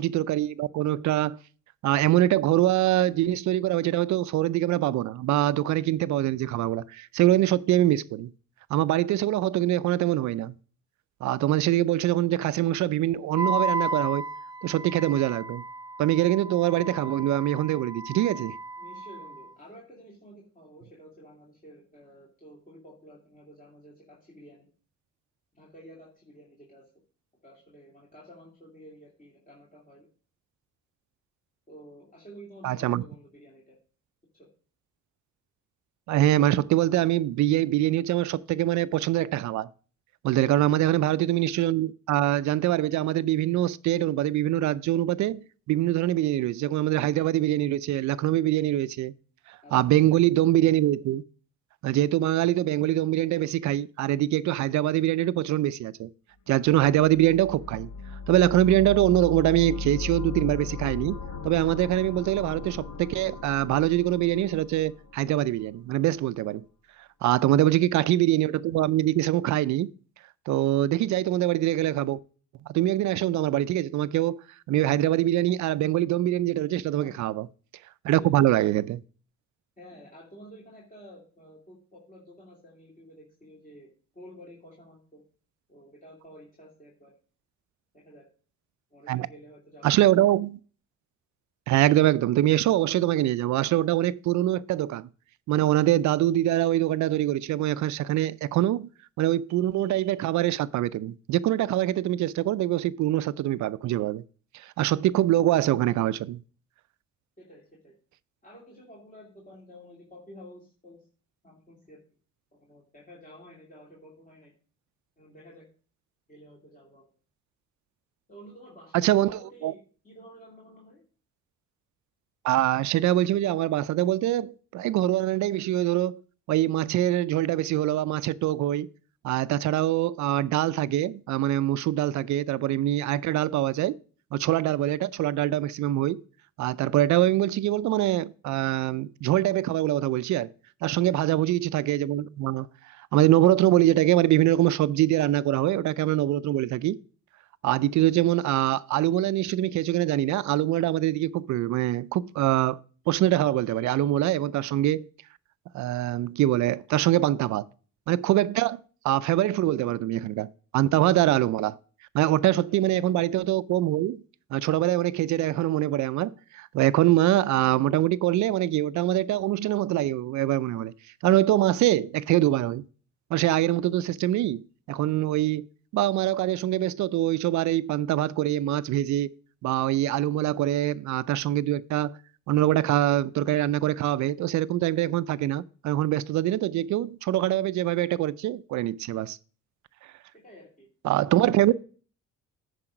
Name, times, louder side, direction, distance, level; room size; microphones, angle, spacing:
voice 1, 0.0-1.4 1.8-8.3 8.7-10.5 11.2-14.2 14.6-15.7 16.0-18.6 32.6-33.0 36.1-39.7 40.2-49.1 49.5-51.2 51.8-56.1 56.5-57.9 58.3-61.2 61.4-66.6 67.2-69.9 70.5-72.2 72.7-74.4 74.7-77.5 78.0-78.8 89.1-89.3 89.8-90.6 91.7-95.1 95.5-98.9 99.2-104.2 104.5-106.4 118.9-119.3 119.6-119.7 122.4-126.2 126.5-128.9 129.2-134.0 134.3-136.2 136.6-140.5 140.8-142.7 143.1-147.0 147.6-152.8 153.1-155.0 155.7-157.7 158.1-161.8 162.1-164.2 164.5-170.9 171.2-172.9 173.3-174.6 174.9-175.7 175.9-179.3 179.6-182.2 182.5-189.4 191.0-191.7, right 14 dB, 70° right, 0.5 m, -24 dB
Wind instrument woodwind instrument, 13.3-19.5, right 2 dB, 15° right, 0.4 m, -33 dB
voice 2, 18.8-24.7 25.5-26.9 27.4-30.1 31.7-33.8 34.3-34.5 49.6-50.0 77.0-77.3 78.2-78.8 79.8-85.2 85.7-87.1 87.9-88.2 88.9-90.0 107.4-107.9 108.4-111.0 111.4-112.0 112.5-114.6 115.2-115.7 116.3-117.1 118.3-121.0 140.9-141.3 162.4-162.9 190.3-190.9, equal, 25° left, 2.7 m, -50 dB
sound 1, 56.6-65.5, left 4 dB, 70° left, 1.3 m, -37 dB
10.0 x 4.9 x 4.9 m
cardioid pair, 90°, 30 cm